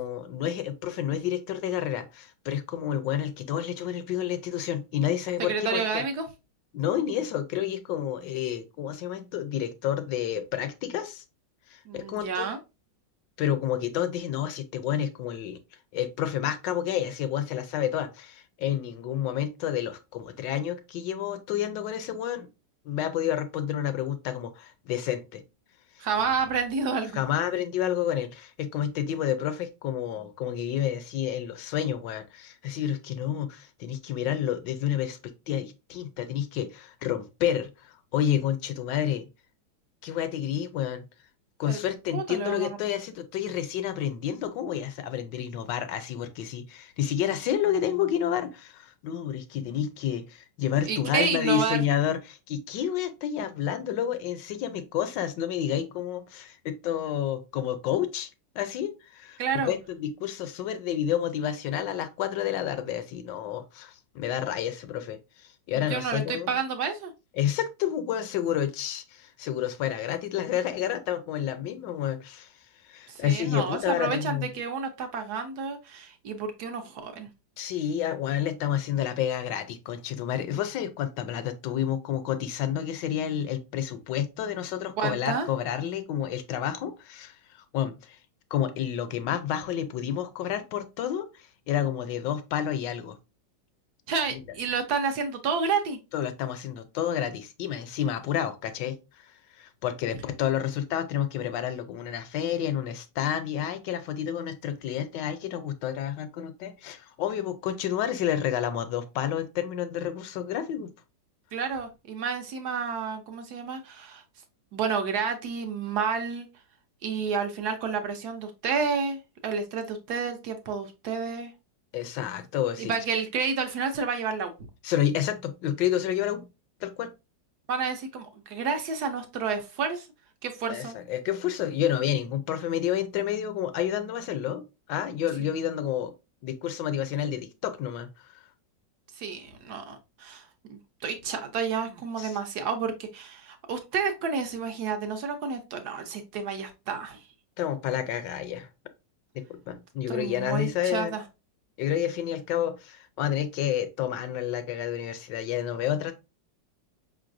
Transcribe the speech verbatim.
no es, el profe no es director de carrera, pero es como el weón al que todos le chupan el pico en la institución y nadie sabe por qué. ¿Secretario académico? No, ni eso, creo que es como, eh, ¿cómo se llama esto? Director de prácticas. Es como ya. Pero como que todos dicen, no, si este weón es como el, el profe más capo que hay, así el weón se la sabe todas. En ningún momento de los como tres años que llevo estudiando con ese weón me ha podido responder una pregunta como decente. Jamás ha aprendido algo. Jamás he aprendido algo con él. Es como este tipo de profes como, como que vive así en los sueños, weón. Así, pero es que no, tenéis que mirarlo desde una perspectiva distinta, tenéis que romper. Oye, conche tu madre, ¿qué weón te creís, weón? Con Pero, suerte entiendo lo que estoy haciendo, estoy recién aprendiendo. ¿Cómo voy a aprender a innovar así? Porque sí, ni siquiera sé lo que tengo que innovar. No, pero es que tenéis que llevar tu alma de diseñador. ¿Qué, qué voy a estar hablando? Luego enséñame cosas, no me digáis como esto, como coach, así. Claro. Estos discursos súper de video motivacional a las cuatro de la tarde, así, no, me da raya ese profe. Y ahora Yo no, no le estoy cómo... pagando para eso. Exacto, pues, weón, seguro, ch, seguro fuera gratis, las ganas estamos como en las mismas, weón. Sí, así no, se aprovechan de que uno está pagando y porque uno es joven. Sí, a Juan le estamos haciendo la pega gratis, conchetumare. ¿Vos sabés cuánta plata estuvimos como cotizando que sería el, el presupuesto de nosotros cobrar, cobrarle como el trabajo? Bueno, como lo que más bajo le pudimos cobrar por todo era como de dos palos y algo. Ay, y lo están haciendo todo gratis. Todo lo estamos haciendo todo gratis. Y más encima apurados, ¿caché? Porque después todos los resultados tenemos que prepararlo como en una feria, en un stand, y ay, que la fotito con nuestros clientes, ay, que nos gustó trabajar con ustedes. Obvio, pues conchetumare si les regalamos dos palos en términos de recursos gráficos. Claro, y más encima, ¿cómo se llama? Bueno, gratis, mal, y al final con la presión de ustedes, el estrés de ustedes, el tiempo de ustedes. Exacto. Pues, y sí. Para que el crédito al final se lo va a llevar la U. Se lo, exacto, el crédito se lo lleva la U, tal cual. Van a decir como que gracias a nuestro esfuerzo, ¿qué esfuerzo? Exacto. ¿Qué esfuerzo? Yo no vi ningún profe metido entre medio como ayudándome a hacerlo. Ah, yo, yo vi dando como discurso motivacional de TikTok nomás. Sí, no. Estoy chata ya, es como demasiado, porque ustedes con eso, imagínate, nosotros con esto, no, el sistema ya está. Estamos para la cagada ya. Disculpa. Yo Estoy creo que ya nadie sabe. Chata. Yo creo que al fin y al cabo vamos a tener que tomarnos la cagada de universidad. Ya no veo otra.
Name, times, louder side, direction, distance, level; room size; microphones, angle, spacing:
voice 1, 0.0-6.0 6.7-11.2 11.7-12.5 13.4-15.6 15.9-22.5 22.9-25.4 27.1-39.3 40.0-41.1 41.6-58.3 58.5-66.6 67.4-72.5 72.8-74.5 77.6-88.2 88.5-93.2 94.3-94.4 96.1-99.3 99.6-110.9 121.9-122.9 124.8-126.5 126.8-127.1 130.7-136.1 136.4-138.3 142.2-142.4 147.6-148.7 149.3-151.1 151.8-156.1, left 10 dB, 80° left, 1.2 m, -30 dB
voice 2, 5.5-6.2 11.9-12.6 26.0-27.2 41.7-41.8 42.1-42.7 50.9-51.8 59.4-59.7 65.7-67.1 73.1-77.3 85.0-85.5 94.1-96.0 111.5-114.2 114.7-116.5 117.0-121.5 122.8-124.5 127.7-130.1 130.4-131.0 139.2-140.4 140.7-147.2 150.1-151.2, right 5 dB, 70° right, 1.1 m, -30 dB
5.2 x 3.1 x 2.5 m
omnidirectional pair, 2.0 m